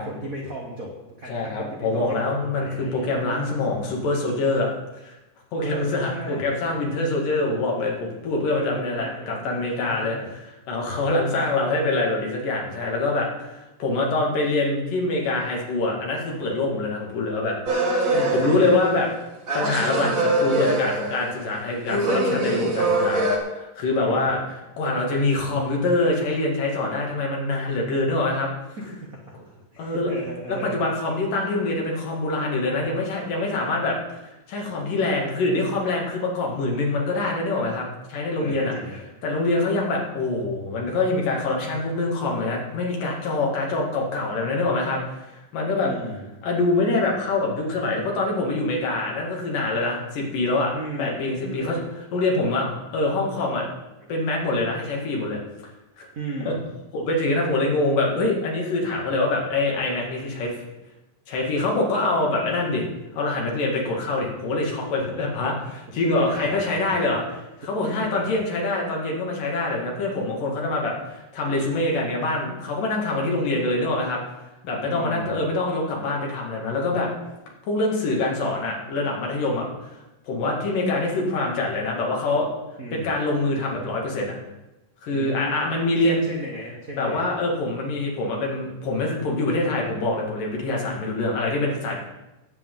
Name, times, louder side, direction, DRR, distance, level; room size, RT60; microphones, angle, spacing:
voice 1, 0.0-3.8 5.6-6.5 8.5-10.3 18.1-18.8 24.0-24.3 28.8-30.8 38.4-39.0 45.8-46.2 50.7-51.8 54.0-54.1 56.1-56.6 66.0-67.1 67.8-68.2 74.8-75.5 82.8-83.2 85.1-85.7 86.0-87.3, right 1 dB, 55° right, -2 dB, 0.9 m, -35 dB
voice 2, 1.3-4.7 5.0-5.2 5.5-10.2 10.7-17.6 17.8-19.1 19.5-28.5 29.8-30.1 30.6-38.8 39.2-45.9 46.4-50.7 51.0-51.8 52.1-53.7 54.1-55.4 56.0-56.1 56.4-56.5 56.9-60.6 61.3-62.9 63.1-67.2 67.6-74.2 74.6-77.1 77.7-79.7 80.3-82.5 82.9-84.4 85.0-86.2 86.9-91.9, left 2 dB, 70° left, -1 dB, 3.7 m, -25 dB
sound 1, 17.7-19.2 19.5-21.5 21.9-23.4, right 1 dB, 40° right, 1.3 m, -23 dB
18.0 x 7.9 x 3.9 m, 0.99 s
omnidirectional pair, 4.0 m